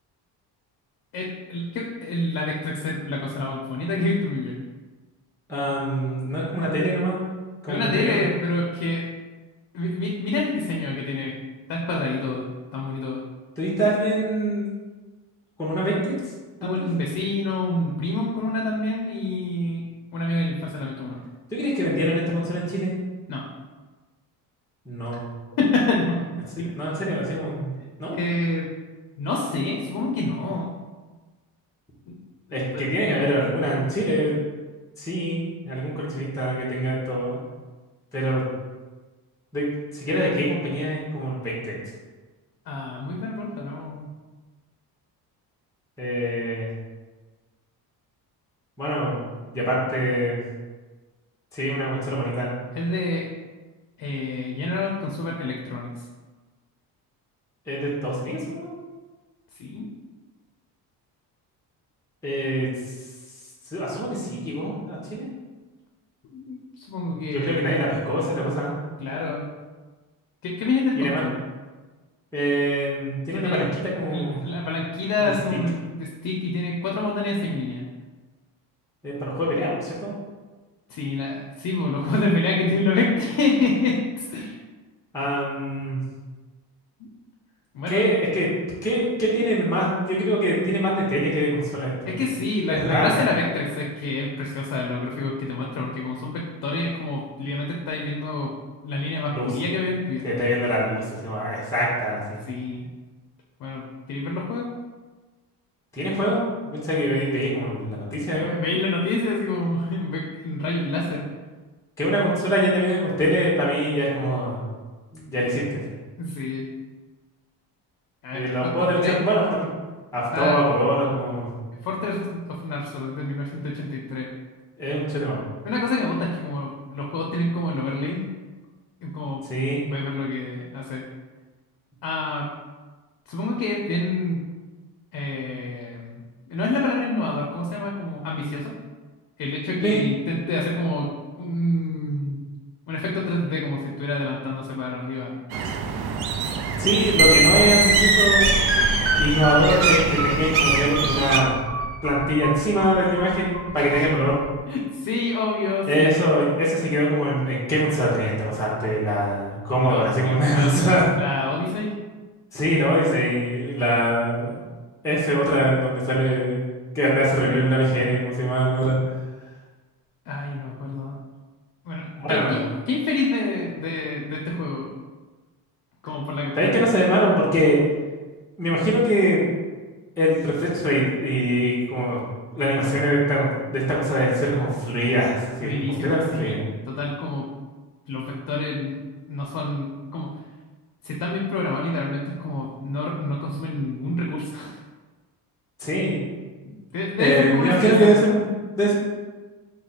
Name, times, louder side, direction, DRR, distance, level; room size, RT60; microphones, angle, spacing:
voice 1, 1.1-4.6 7.7-9.0 9.7-11.3 11.7-13.2 16.6-21.2 23.3-23.4 25.6-26.7 28.1-28.7 29.2-30.8 32.5-32.8 42.7-44.1 52.7-53.3 54.0-56.0 59.6-59.9 66.2-67.6 69.0-69.5 70.4-71.3 73.3-73.7 74.1-77.8 80.9-84.6 87.7-88.0 92.1-98.5 98.8-100.2 102.5-102.9 103.6-103.8 104.1-104.7 108.4-111.3 116.2-116.7 118.2-119.2 120.3-120.6 121.8-124.3 125.6-128.3 129.0-129.4 129.9-131.0 132.0-132.5 133.3-134.5 135.1-138.7 139.4-141.1 141.4-142.4 142.9-145.3 153.8-154.1 154.7-156.2 159.7-160.7 161.2-161.9 166.2-166.3 170.3-171.2 171.8-174.9 176.0-176.8 185.6-187.5 188.1-189.0 189.3-190.3 191.0-194.8 196.6-198.2, left 2 dB, 60° left, 0 dB, 0.6 m, -27 dB
voice 2, 5.5-7.2 7.6-8.2 13.6-14.7 15.6-16.1 16.6-16.8 21.5-22.9 24.8-25.2 26.8-27.7 28.0-28.2 32.5-34.4 35.0-37.4 38.1-38.4 39.5-39.7 39.9-41.8 46.0-46.7 48.8-50.4 51.5-52.5 57.7-58.7 62.2-62.9 63.7-65.3 67.1-68.7 70.9-71.2 72.3-73.7 74.0-74.4 75.2-75.3 79.0-80.1 85.1-86.0 87.9-88.5 88.8-92.2 92.7-93.1 99.3-99.5 100.2-102.4 105.9-108.6 112.0-114.6 115.1-115.8 118.3-119.7 120.1-121.5 124.8-125.4 129.5-129.8 139.8-140.0 146.8-148.5 149.2-151.6 152.0-154.4 155.9-161.0 162.5-164.6 165.0-166.6 166.9-169.0 172.1-172.7 176.6-177.8 178.6-179.4 180.2-182.2 182.5-186.6 195.8-196.2 197.2-198.5 198.7-198.9, equal, 10° left, -6 dB, 1.0 m, -23 dB
sound 1, 145.5-151.4, right 6 dB, 70° right, 0.5 m, -26 dB
sound 2, 147.2-154.4, right 3 dB, 35° right, 0.7 m, -21 dB
3.2 x 2.2 x 4.0 m, 1.3 s
cardioid pair, 100°, 40 cm